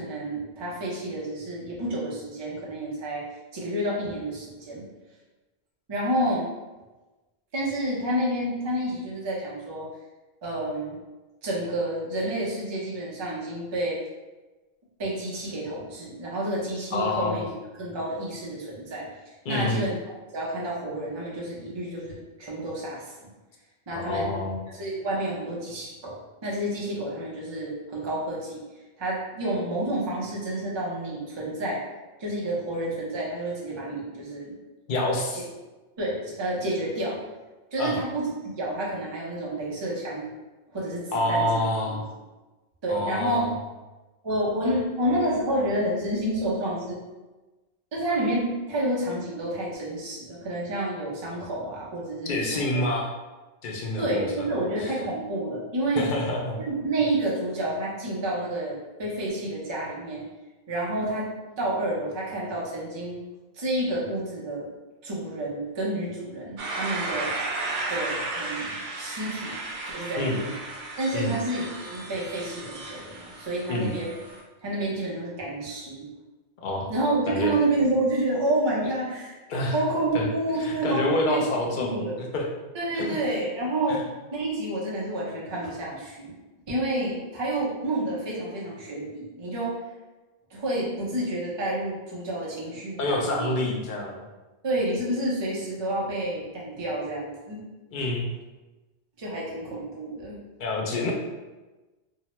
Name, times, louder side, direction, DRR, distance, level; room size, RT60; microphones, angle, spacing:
voice 1, 0.0-3.2 3.5-4.8 5.9-6.5 7.5-9.9 10.4-10.9 11.4-14.0 15.0-17.5 17.8-20.0 20.3-23.1 23.9-24.3 24.7-26.2 26.4-28.6 29.0-31.8 32.2-34.5 35.3-35.4 36.0-37.2 37.7-38.3 38.6-40.3 40.7-41.6 41.9-42.0 42.8-43.4 44.2-47.0 47.9-52.9 54.0-56.1 56.6-60.2 60.7-61.3 61.6-63.2 63.5-64.7 65.0-67.3 67.9-69.5 69.9-70.5 71.0-74.1 74.6-76.1 76.9-79.3 79.7-81.4 81.8-82.2 82.7-84.0 84.3-86.3 86.7-89.7 90.5-93.5 94.6-97.6 99.2-100.4, right 1 dB, 30° right, -5 dB, 0.6 m, -29 dB
voice 2, 16.9-17.4 19.5-19.8 23.9-24.6 34.9-35.4 37.8-38.0 41.1-42.0 42.9-43.5 52.3-53.1 53.6-54.5 54.8-54.9 56.0-56.6 70.2-70.4 71.1-71.4 73.7-74.0 76.6-76.9 77.3-77.5 79.5-79.7 80.1-80.3 80.6-82.0 82.3-82.4 82.9-83.2 83.9-84.0 93.0-94.2 97.9-98.3 100.6-101.1, left 2 dB, 55° left, -1 dB, 0.6 m, -27 dB
sound 1, 66.6-74.4, right 2 dB, 90° right, 0.9 m, -34 dB
2.7 x 2.1 x 2.9 m, 1.1 s
omnidirectional pair, 1.1 m